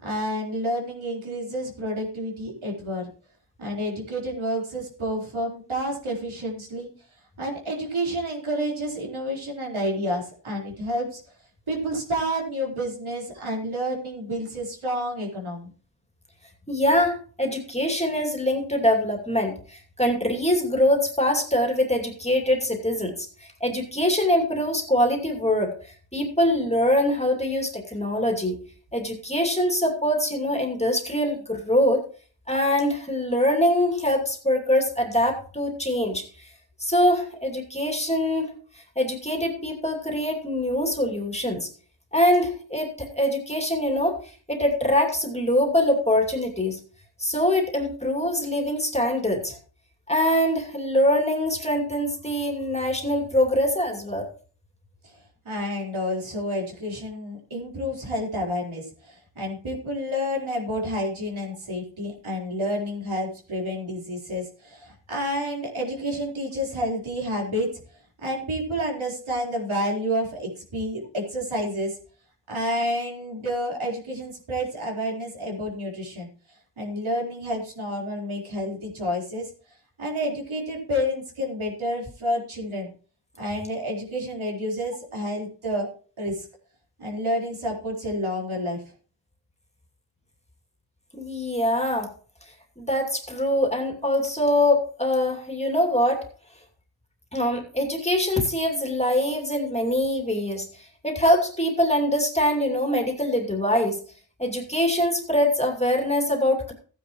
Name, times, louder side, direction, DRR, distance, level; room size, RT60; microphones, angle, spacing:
voice 1, 0.0-3.1 3.6-6.9 7.4-11.2 11.7-15.7 55.0-55.1 55.4-67.7 68.2-72.0 72.5-76.3 76.8-79.5 80.0-82.9 83.4-85.9 86.2-86.5 87.0-88.8, equal, 75° right, -1 dB, 4.2 m, -29 dB
voice 2, 16.7-23.3 23.6-25.7 26.1-28.6 28.9-32.0 32.5-36.5 36.8-38.5 39.0-41.7 42.1-46.8 47.2-49.6 50.1-54.3 91.1-92.1 92.8-96.2 97.3-104.0 104.4-106.7, left 1 dB, 15° left, 2 dB, 2.5 m, -23 dB
15.0 x 9.7 x 3.1 m, 0.40 s
wide cardioid pair, 90°, 49 cm